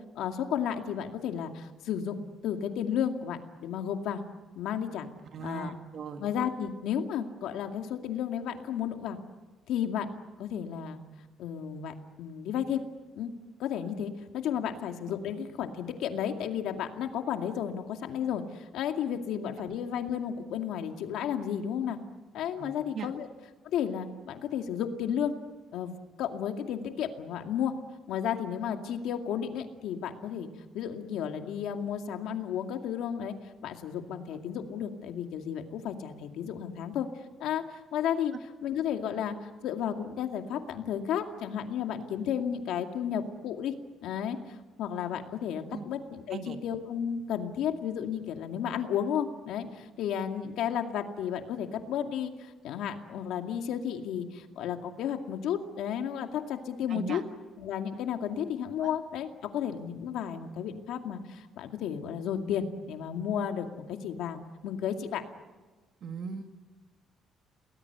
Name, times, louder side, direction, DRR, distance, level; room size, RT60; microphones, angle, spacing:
voice 1, 0.2-2.1 2.4-4.2 4.6-5.1 5.4-5.8 6.2-9.2 9.7-10.1 10.4-11.0 11.4-12.8 13.2-13.3 13.6-22.0 22.3-23.3 23.7-25.3 25.7-27.7 28.1-30.5 30.7-33.3 33.6-37.1 37.4-38.3 38.6-39.3 39.6-43.7 44.0-57.2 57.6-59.3 59.5-65.2, left 8 dB, 80° left, 5 dB, 2.3 m, -33 dB
voice 2, 5.3-6.2 22.6-23.1 45.7-45.9 46.3-46.6 56.9-57.2 58.8-58.9 66.0-66.5, right 5 dB, 50° right, 6 dB, 1.8 m, -39 dB
29.5 x 19.0 x 8.2 m, 1.3 s
cardioid pair, 145°, 0 cm